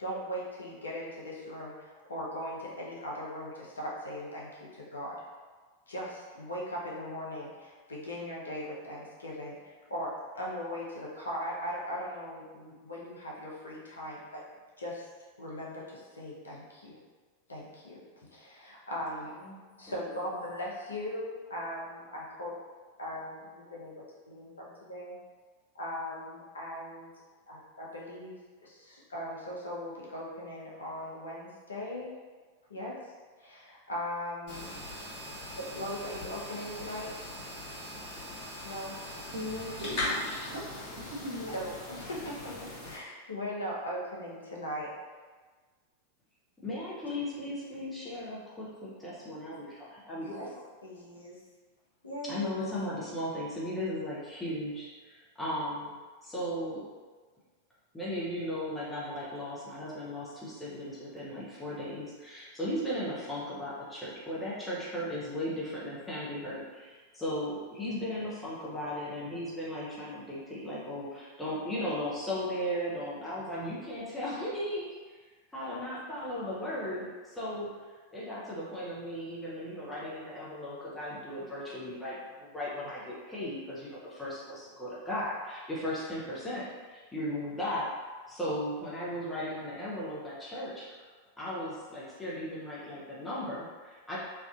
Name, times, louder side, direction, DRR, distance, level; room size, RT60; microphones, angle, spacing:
voice 1, 0.0-5.1 5.9-14.4 14.8-15.1 15.4-17.0 17.5-18.0 18.3-19.3 19.8-22.5 23.0-23.9 24.3-25.2 25.7-27.1 27.5-32.2 32.7-33.0 33.4-34.7 35.5-37.1 38.6-38.9 40.1-40.4 40.7-40.8 41.5-44.9 50.2-50.5 50.8-51.4 52.0-52.4, equal, 75° left, -4 dB, 0.7 m, -39 dB
voice 2, 19.0-19.5 19.9-20.4 46.6-50.5 52.3-55.9 56.2-56.8 57.9-75.2 75.5-77.7 78.1-87.9 88.3-91.0 91.4-94.2, left 1 dB, 10° left, -8 dB, 0.7 m, -36 dB
sound 1, 34.5-42.9, left 1 dB, 45° left, 1.1 m, -40 dB
voice 3, 39.3-41.6, left 1 dB, 50° right, -4 dB, 0.8 m, -39 dB
3.4 x 2.5 x 2.4 m, 1.4 s
figure-of-eight pair, 90°, 0 cm